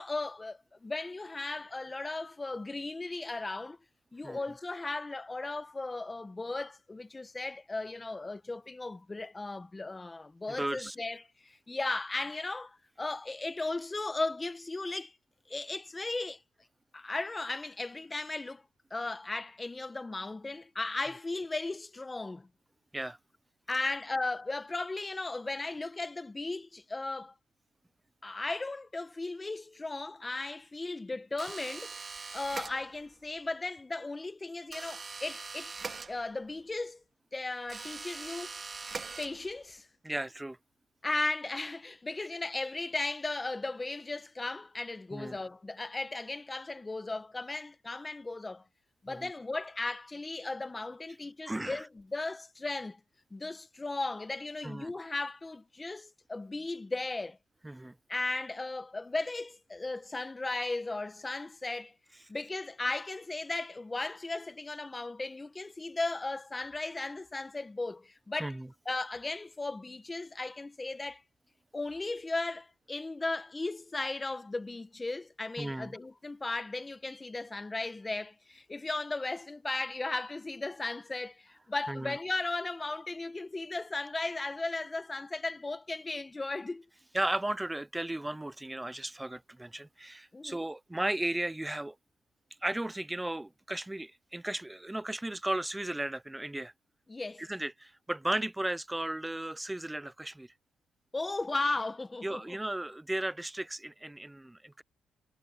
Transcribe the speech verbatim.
uh, when you have a lot of uh, greenery around, you Mhm. also have a lot of uh, uh, birds, which you said, uh, you know uh, chirping of br- uh, bl- uh, birds is Birds. there. Yeah, and you know uh, it it also uh, gives you like, i- it's very, I don't know, I mean, every time I look uh, at any of the mountain, I, I feel very strong. Yeah. And uh, uh, probably, you know when I look at the beach, uh, I don't uh, feel very strong. I feel determined, uh, I can say. But then the only thing is, you know, it it uh, the beaches uh, teaches you patience. Yeah. True. And because, you know every time the uh, the wave just come and it goes Mhm. off, the, uh, it again comes and goes off, come and come and goes off. But Mhm. then what actually uh, the mountain teaches is the strength, the strong, that you know Mhm. you have to just uh, be there. Mhm. And uh, whether it's uh, sunrise or sunset, because I can say that once you are sitting on a mountain, you can see the uh, sunrise and the sunset both. But Mhm. uh, again, for beaches, I can say that only if you are in the east side of the beaches, I mean uh, Mhm. the eastern part, then you can see the sunrise there. If you're on the western part, you have to see the sunset. But Mhm. when you're on a mountain, you can see the sunrise as well as the sunset, and both can be enjoyed. Yeah, I wanted to tell you one more thing. You know, I just forgot to mention. So my area, you have. I don't think you know Kashmir. In Kashmir, you know, Kashmir is called a Switzerland of you know India, isn't Yes. it? But Bandipora is called uh, Switzerland of Kashmir. Oh, You wow. you know there are districts in in in, in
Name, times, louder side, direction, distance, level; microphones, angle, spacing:
voice 1, 0.0-3.8 4.1-15.1 15.5-16.4 16.9-18.6 18.9-22.5 23.7-27.3 28.2-35.7 36.1-37.0 37.3-38.5 39.2-39.9 41.0-48.6 49.0-53.0 53.3-57.4 58.1-61.9 62.3-68.6 68.8-71.2 71.7-86.8 90.3-90.7 97.1-97.4 101.1-102.6, left 2 dB, 20° left, 1.4 m, -36 dB
voice 2, 10.5-11.0 22.9-23.2 23.7-23.9 40.0-40.6 45.1-45.4 49.1-49.3 51.5-51.8 54.6-54.9 57.6-57.9 68.4-68.7 75.6-75.9 81.9-82.2 87.1-92.0 92.6-96.7 97.4-100.5 102.2-104.8, right 1 dB, 10° right, 0.6 m, -35 dB
sound 1, 31.4-33.2 34.7-36.6 37.7-39.7, right 4 dB, 35° right, 2.4 m, -42 dB
cardioid pair, 90°, 0 cm